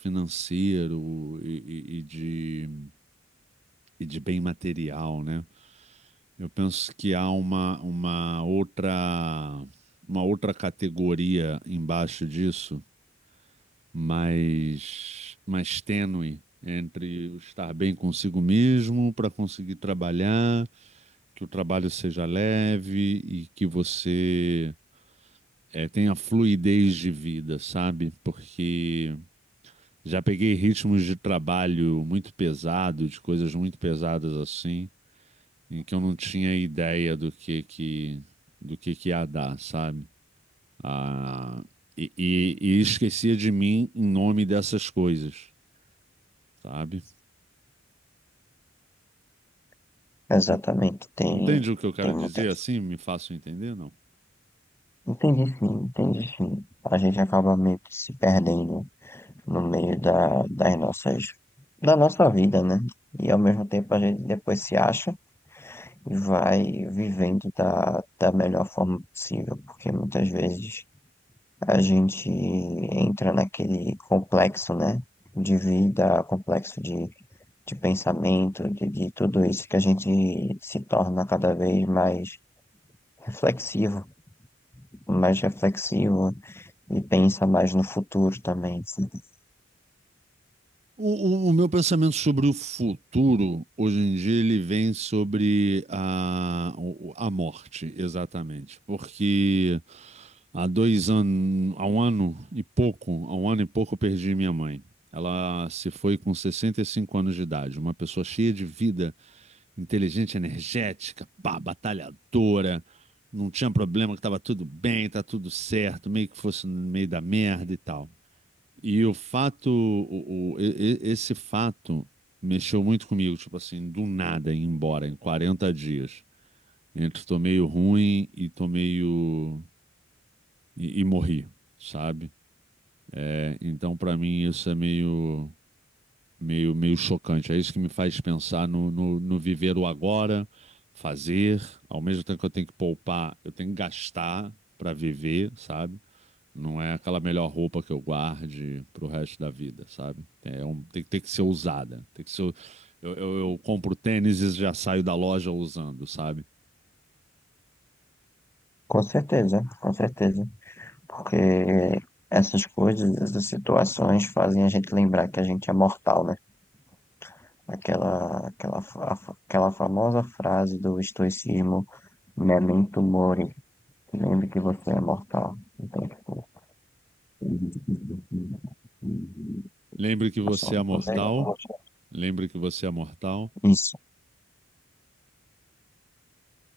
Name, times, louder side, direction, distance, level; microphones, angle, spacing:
voice 1, 0.0-2.9 4.0-5.4 6.4-9.7 10.1-12.8 13.9-20.7 21.5-24.7 25.7-29.2 30.0-34.9 35.7-38.2 38.6-40.1 40.8-41.6 42.0-45.5 46.6-47.0 51.3-53.9 91.0-104.8 105.1-109.1 109.8-112.8 113.3-118.1 118.8-122.1 122.4-126.2 126.9-129.6 130.8-131.5 131.8-132.3 133.1-135.5 136.4-140.5 141.0-144.5 144.8-146.0 146.5-156.4 180.0-181.5 182.1-183.5, right 2 dB, 35° right, 0.7 m, -27 dB
voice 2, 50.3-51.6 52.0-52.4 55.1-61.3 61.8-65.2 65.5-70.8 71.6-75.0 75.3-77.1 77.7-82.4 83.2-84.0 85.1-89.1 158.9-162.0 162.3-166.4 167.2-167.3 167.7-171.9 172.4-173.5 174.1-176.4 177.4-178.6 179.0-179.7 180.5-181.6 183.6-184.0, left 1 dB, 15° left, 0.7 m, -24 dB
head